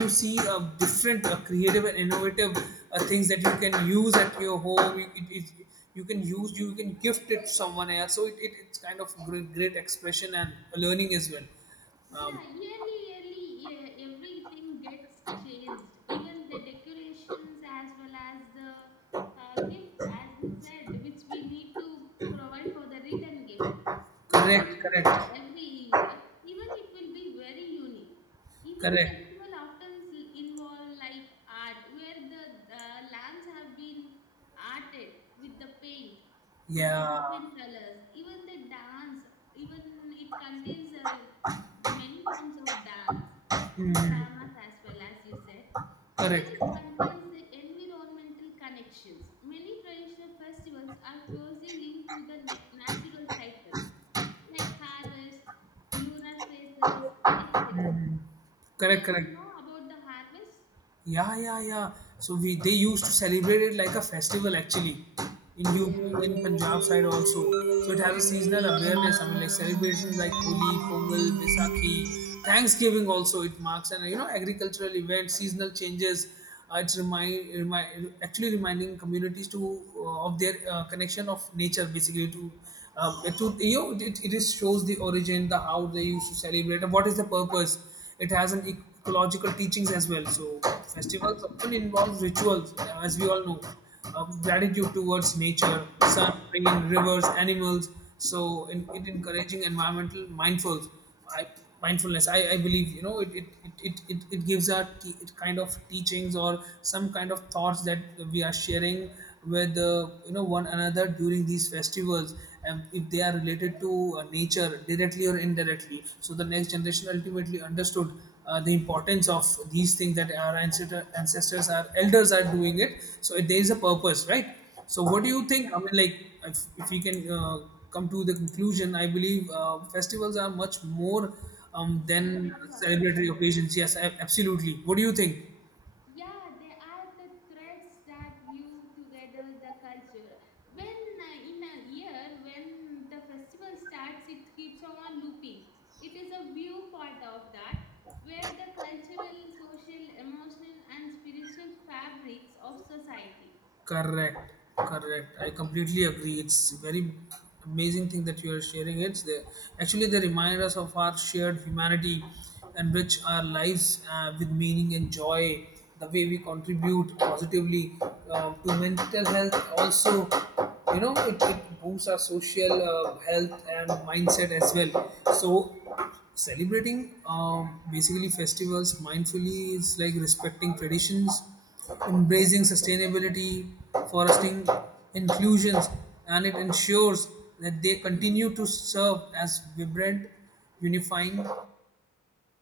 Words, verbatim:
you see uh, different uh, creative and innovative uh, things that you can use at your home. You, it, it, you can use, you can gift it to someone else, so it, it, it's kind of great, great expression and learning as well. um, Yeah, yearly, yearly, yeah, everything gets changed. Even the decorations as well as the uh, gift, as you said, which we need to provide for the written gift. Correct, Every correct, every year, even it will be very unique. Even correct. festival often s- involve like art, where the uh, lamps have been arted with the paint with the Yeah, different colors. Even the dance, even it contains uh, many forms of dance and the mm, dramas as well as you said. Even correct. it contains the environmental connections. Many traditional festivals are closely linked to the na- natural cycles like harvest, lunar phases, et cetera. Correct, Yes, you correct. know about the harvest? Yeah, yeah, yeah. So we they used to celebrate it like a festival actually in U P, in Punjab side also. So it has a seasonal awareness. I mean, like celebrations like Holi, Pongal, Baisakhi, Thanksgiving also it marks, and you know agricultural events, seasonal changes. Uh, it's remind, remind actually reminding communities to uh, of their uh, connection of nature basically to. Um, to you know, it, it is shows the origin, the how they used to celebrate, and what is the purpose. It has an ecological teachings as well. So festivals often involve rituals, uh, as we all know, of gratitude towards nature, sun, rain, rivers, animals. So in, it encouraging environmental mindful, I, mindfulness. I, I believe you know it it, it, it, it it gives a te- it kind of teachings or some kind of thoughts that we are sharing with uh, you know one another during these festivals, and if they are related to uh, nature directly or indirectly, so the next generation ultimately understood uh, the importance of these things that our ancestor, ancestors our elders are doing it. So there is a purpose, right? So what do you think? I mean, like if, if we can uh, come to the conclusion, I believe uh, festivals are much more um, than Celebratory celebratory occasions. occasions. Yes, a- absolutely. What do you think? Yeah, they are the threads that weave together the culture. When uh, in a year, when the festival starts, it keeps on looping. It is a view part of that, where the cultural, social, emotional, and spiritual fabrics of society. Correct, correct. I completely agree. It's very amazing thing that you are sharing. It's the actually they remind us of our shared humanity, enrich our lives uh, with meaning and joy. The way we contribute positively uh, to mental health, also, you know, it, it boosts our social uh, health and mindset as well. So celebrating um, basically festivals mindfully is like respecting traditions, embracing sustainability, fostering inclusions, and it ensures that they continue to serve as vibrant, unifying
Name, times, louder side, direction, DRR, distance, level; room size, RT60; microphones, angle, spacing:
voice 1, 0.0-5.5 6.0-11.5 12.1-12.4 15.3-15.4 15.7-15.8 16.1-16.3 17.3-17.4 19.1-19.3 19.6-20.2 20.4-20.6 20.9-21.0 21.3-21.4 22.2-22.4 23.1-23.2 23.6-24.0 24.3-24.7 24.9-25.3 25.9-26.1 28.8-29.1 36.7-37.4 40.3-40.4 41.0-41.2 41.4-42.4 42.7-42.8 43.1-43.2 43.5-44.2 45.7-45.9 46.2-47.1 51.3-51.4 52.1-52.2 52.5-52.6 52.9-53.0 53.3-53.4 53.7-53.9 54.1-54.3 54.6-54.7 55.9-56.1 56.8-58.2 58.8-59.3 61.1-61.9 62.2-67.5 67.9-72.1 72.4-82.5 83.0-87.8 88.2-88.8 89.0-91.3 91.6-93.7 94.0-97.9 98.2-100.9 101.3-101.5 101.8-103.5 103.8-112.3 112.6-118.1 118.5-124.5 124.9-126.1 126.4-127.6 127.9-131.3 131.7-135.3 148.4-148.5 149.2-149.3 153.9-154.4 154.8-157.1 157.7-165.6 166.0-176.1 176.4-181.4 181.9-183.7 183.9-184.9 185.1-186.0 186.3-187.3 187.6-190.3 190.8-191.7, right 3 dB, 10° right, 17 dB, 0.4 m, -28 dB
voice 2, 12.1-15.0 15.4-18.9 19.4-23.6 24.3-26.2 26.4-28.1 28.6-34.1 34.5-36.1 36.7-43.2 43.8-45.6 46.2-53.8 54.5-55.4 55.9-57.0 57.4-57.9 58.8-60.6 65.6-66.2 91.0-91.6 93.1-93.6 96.0-96.3 98.2-98.3 98.8-99.3 125.2-125.6 132.1-133.4 136.1-145.6 146.0-147.8 148.2-153.5 154.3-154.4, left 6 dB, 85° left, 1 dB, 1.4 m, -44 dB
sound 1, 65.7-72.8, right 9 dB, 85° right, 0.6 m, -28 dB
10.5 x 6.3 x 7.6 m, 0.91 s
cardioid pair, 85°, 31 cm